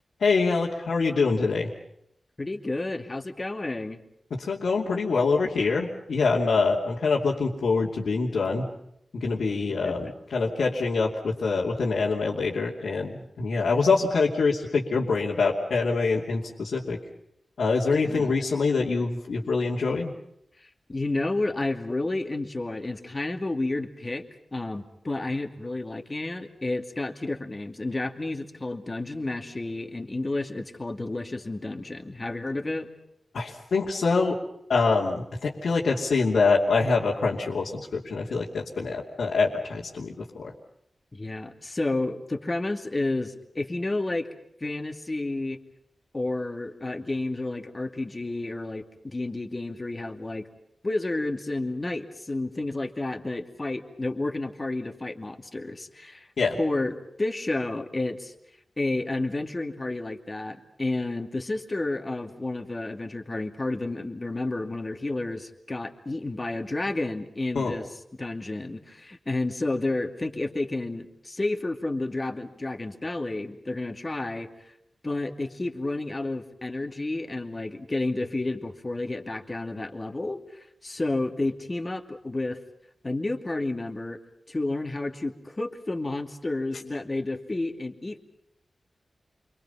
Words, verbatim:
Hey Alec, how are you doing today? Pretty good. How's it going? It's uh, going pretty well over here. Yeah, I'm uh, I'm kind of looking forward to being done. I'm gonna be um, kind of catching up with uh, with an anime later, and and yeah, I was also kind of curious to pick your brain about anime in, in specific. Uh, is there anything recently that you've you've really enjoyed? You know what I've really enjoyed? It's kind of a weird pick, um, but I ended up really liking it. It's got two different names. In Japanese, it's called Dungeon Meshi. In English, it's called Delicious in Dungeon. Have you heard of it? I think so. Um, I think, feel like I've seen that. I have a Crunchyroll subscription. I feel like that's been ad uh, advertised to me before. Yeah. So the premise is if you know like fantasy or uh, games or like R P G or like D and D games where you have like wizards and knights and things like that that fight that work in a party to fight monsters. Yeah. For this show, it's a an adventuring party like that, and the sister of one of the adventuring party, part of them, remember one of their healers got eaten by a dragon in Oh, this dungeon, and so they're thinking if they can save her from the dra- dragon's belly, they're gonna try, but they keep running out of energy and like getting defeated before they get back down to that level. So they team up with a new party member to learn how to cook the monsters that they defeat and eat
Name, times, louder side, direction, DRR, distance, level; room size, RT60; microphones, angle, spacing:
voice 1, 0.2-1.7 4.3-8.7 9.1-17.0 17.6-20.1 33.3-34.4 34.7-40.5 56.4-56.6 67.5-67.8, left 4 dB, 85° left, -4 dB, 2.8 m, -25 dB
voice 2, 2.4-4.0 9.8-10.1 17.9-18.3 20.6-24.2 24.5-32.9 41.1-44.3 44.6-45.6 46.1-50.5 50.8-56.3 56.6-58.3 58.8-67.9 68.2-74.5 75.0-82.6 83.0-84.2 84.5-88.2, left 2 dB, 30° left, 5 dB, 2.4 m, -31 dB
29.0 x 23.5 x 5.7 m, 0.74 s
cardioid pair, 65°, 0 cm